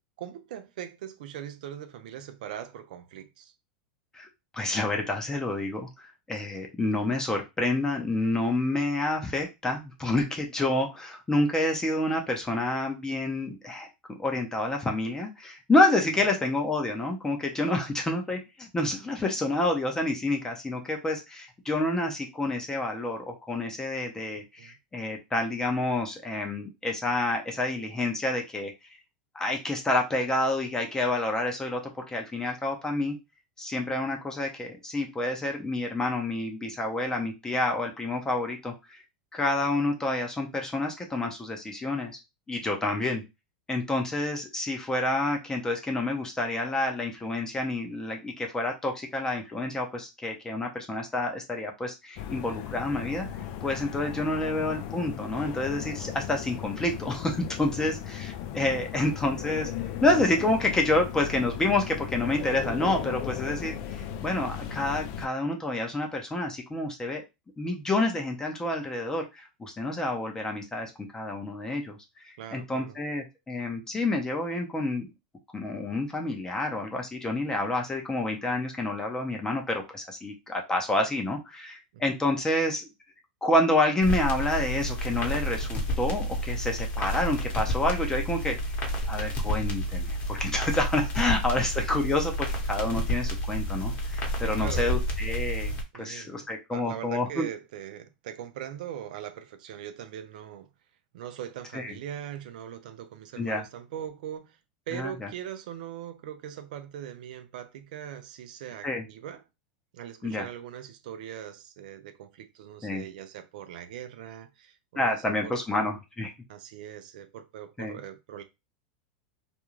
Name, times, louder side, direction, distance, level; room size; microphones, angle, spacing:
voice 1, 0.2-3.5 24.6-24.7 72.4-73.0 94.4-94.9 95.9-100.7 101.1-104.6 104.9-109.4 109.9-115.8 116.5-118.4, right 10 dB, 75° right, 0.4 m, -41 dB
voice 2, 4.5-5.9 6.3-13.9 14.2-28.7 29.3-33.2 33.6-39.0 39.3-42.2 42.5-43.2 43.7-53.3 53.6-59.7 60.0-67.2 67.6-72.0 72.2-75.1 75.5-82.9 83.4-88.6 89.1-97.5 101.7-101.9 103.4-103.6 104.9-105.3 108.8-109.0 110.2-110.5 112.8-113.0 115.0-116.3 117.8-118.0, left 2 dB, 15° left, 0.7 m, -28 dB
sound 1, 52.2-65.3, left 9 dB, 55° left, 0.4 m, -36 dB
sound 2, 84.0-95.8, equal, 35° left, 1.0 m, -30 dB
2.5 x 2.2 x 3.0 m
hypercardioid pair, 115°, 5 cm